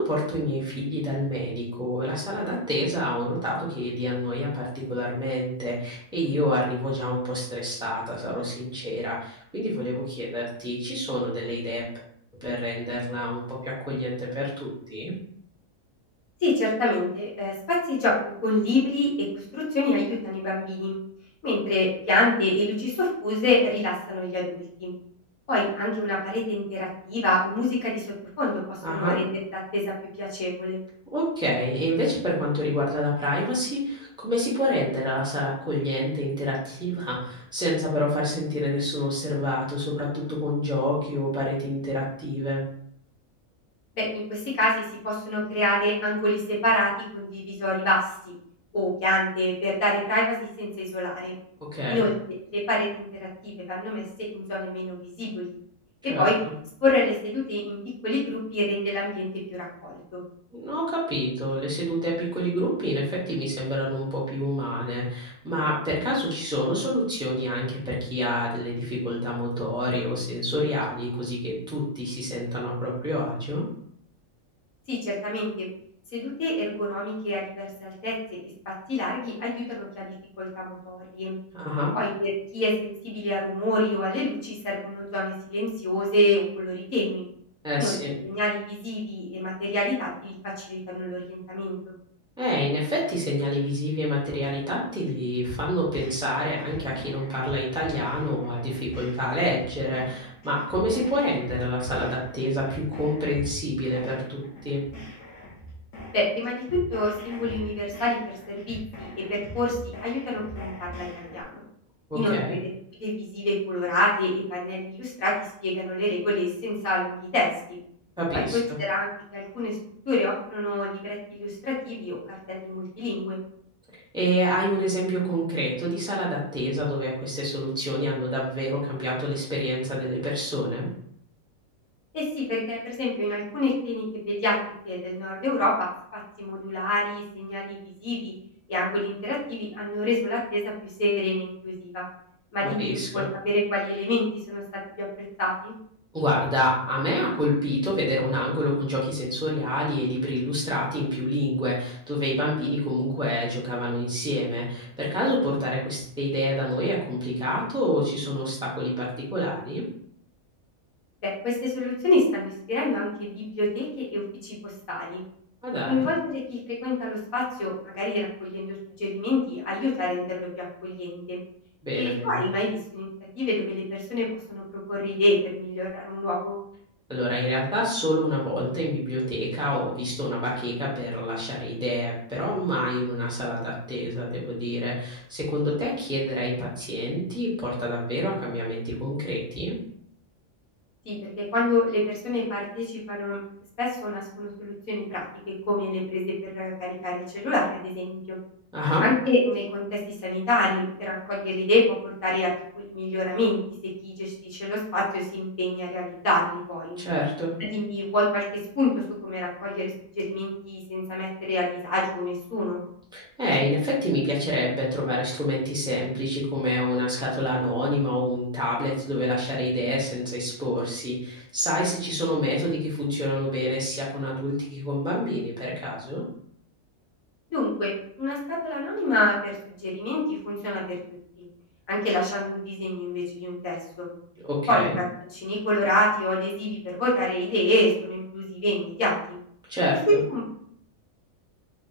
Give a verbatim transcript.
Porto i miei figli dal medico, la sala d'attesa ho notato che li annoia particolarmente e io arrivo già un po' stressata, sarò sincera. Quindi volevo chiederti, ci sono delle idee p- per renderla un po' più accogliente per tutti? Sì, certamente. Eh, spazi gioco con libri e costruzioni aiutano i bambini, mentre piante e luci soffuse rilassano gli adulti. Poi anche una parete interattiva o musica di sottofondo possono Ah, rendere l'attesa più piacevole. ok. E invece per quanto riguarda la privacy, come si può rendere la sala accogliente e interattiva senza però far sentire nessuno osservato, soprattutto con giochi o pareti interattive? Beh, in questi casi si possono creare angoli separati con divisori bassi o piante per dare privacy senza isolare. Ok, Inoltre, le pareti interattive vanno messe in zone meno visibili e poi certo. disporre le sedute in piccoli gruppi rende l'ambiente più raccolto. No, ho capito, le sedute a piccoli gruppi in effetti mi sembrano un po' più umane, ma per caso ci sono soluzioni anche per chi ha delle difficoltà motorie o sensoriali, così che tutti si sentano a proprio agio? Sì, certamente. Sedute ergonomiche a diverse altezze e spazi larghi aiutano chi ha difficoltà motorie. Ah, Poi per chi è sensibile a rumori o alle luci servono zone silenziose o colori tenui. eh sì. Inoltre segnali visivi e materiali tattili facilitano l'orientamento. Eh, in effetti i segnali visivi e materiali tattili fanno pensare anche a chi non parla italiano o ha difficoltà a leggere, ma come si può rendere la sala d'attesa più comprensibile per tutti? Beh, prima di tutto simboli universali per servizi e percorsi aiutano chi non parla italiano. Ok. Inoltre le guide visive colorate e pannelli illustrati spiegano le regole senza lunghi testi. Poi Capisco. considera anche che alcune strutture offrono libretti illustrativi o cartelli multilingue. E hai un esempio concreto di sala d'attesa dove queste soluzioni hanno davvero cambiato l'esperienza delle persone? Eh sì, perché per esempio in alcune cliniche pediatriche del nord Europa spazi modulari, segnali visivi e angoli interattivi hanno reso l'attesa più serena e inclusiva. Ma dimmi, vuoi Capisco. sapere quali elementi sono stati più apprezzati? Guarda, a me ha colpito vedere un angolo con giochi sensoriali e libri illustrati in più lingue, dove i bambini comunque giocavano insieme. Per caso portare queste idee da noi è complicato o ci sono ostacoli particolari? Beh, queste soluzioni stanno ispirando anche biblioteche e uffici postali. Ma dai. Coinvolgere chi frequenta lo spazio, magari raccogliendo suggerimenti, aiuta a renderlo più accogliente. Bene, E tu bene. hai mai visto iniziative dove le persone possono proporre idee per migliorare un luogo? Allora, in realtà solo una volta in biblioteca ho visto una bacheca per lasciare idee, però mai in una sala d'attesa, devo dire. Secondo te chiedere ai pazienti porta davvero a cambiamenti concreti? Sì, perché quando le persone partecipano spesso nascono soluzioni pratiche, come le prese per caricare il cellulare, ad esempio. Ah, Anche nei contesti sanitari, raccogliere idee può portare a piccoli miglioramenti se chi gestisce lo spazio si impegna a realizzarli poi. certo. Ma dimmi, vuoi qualche spunto su come raccogliere suggerimenti senza mettere a disagio nessuno? Eh, in effetti mi piacerebbe trovare strumenti semplici come una scatola anonima o un tablet dove lasciare idee senza esporsi. Sai se ci sono metodi che funzionano bene sia con adulti che con bambini, per caso? Dunque, una scatola anonima per suggerimenti funziona per tutti, anche lasciando un disegno invece di un testo. Ok. Poi cartoncini colorati o adesivi per votare idee sono inclusivi e immediati. Certo. Questi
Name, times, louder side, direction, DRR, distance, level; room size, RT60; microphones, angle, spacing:
voice 1, 0.0-11.9 12.4-15.1 28.8-29.2 31.1-42.6 51.7-52.1 56.1-56.2 60.5-73.6 81.5-81.9 87.6-88.1 92.4-104.8 112.1-112.6 118.2-118.8 124.1-130.9 142.6-143.3 146.1-159.8 165.6-166.1 171.8-172.4 177.1-189.8 198.7-199.0 207.0-207.5 213.1-226.2 234.4-235.0 239.7-240.2, left 1 dB, 5° right, -6 dB, 1.0 m, -27 dB
voice 2, 16.4-18.1 18.4-20.9 21.4-24.9 25.5-28.1 28.4-29.3 29.7-29.8 30.2-30.8 43.9-48.3 48.7-51.4 51.9-52.1 52.5-55.6 56.0-56.4 56.8-57.8 58.0-60.2 74.9-75.7 76.1-81.4 81.9-87.2 87.8-87.9 88.2-92.0 106.1-111.6 112.1-112.4 112.6-112.7 113.0-117.5 118.3-119.8 120.0-123.4 132.1-134.6 134.8-138.3 138.7-140.6 141.0-142.0 142.5-144.6 145.0-145.1 145.4-145.7 161.2-165.2 165.8-171.4 171.9-173.1 173.4-176.6 191.0-193.4 193.8-198.4 199.0-202.5 202.7-207.0 207.6-208.4 208.7-212.8 227.5-231.0 231.4-231.5 231.9-234.1 234.7-234.8 235.3-239.4 239.9-240.5, left 1 dB, 85° left, -5 dB, 1.7 m, -27 dB
sound 1, 95.4-111.4, equal, 70° left, 1.3 m, -41 dB
3.5 x 2.8 x 2.7 m, 0.65 s
omnidirectional pair, 1.4 m